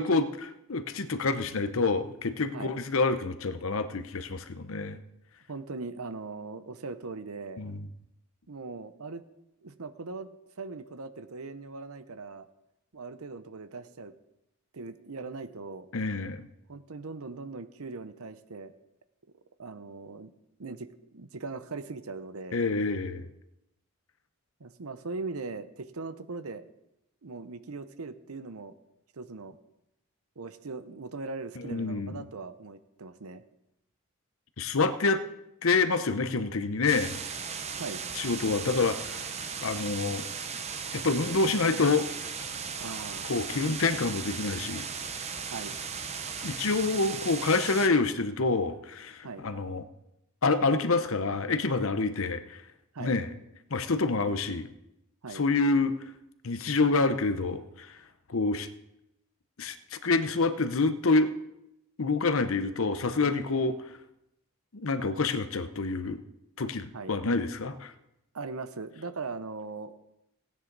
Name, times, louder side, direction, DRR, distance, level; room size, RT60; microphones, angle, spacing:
voice 1, 0.0-5.0 7.6-7.8 15.9-16.5 22.5-23.3 31.6-32.2 34.6-35.2 35.6-37.2 38.2-39.2 39.6-40.2 40.9-42.1 43.2-44.9 46.4-49.9 50.4-52.6 53.0-53.3 53.7-54.7 55.3-55.9 56.4-58.0 58.3-58.7 59.6-61.3 62.0-63.8 64.7-66.2 66.6-67.9, left 3 dB, 70° left, 11 dB, 0.8 m, -27 dB
voice 2, 5.5-7.6 8.5-9.2 9.6-10.3 10.6-12.5 12.9-14.1 14.7-15.9 16.7-18.7 19.6-20.3 20.6-22.6 24.6-26.6 27.2-28.7 29.1-29.6 30.4-33.4 37.8-38.0 42.8-43.3 45.5-45.7 49.2-49.5 52.9-53.2 55.2-55.4 66.9-67.1 68.3-70.0, right 3 dB, 80° right, 12 dB, 0.8 m, -40 dB
sound 1, 36.9-47.9, right 6 dB, 30° right, 0.7 m, -37 dB
17.0 x 9.4 x 4.0 m, 0.87 s
head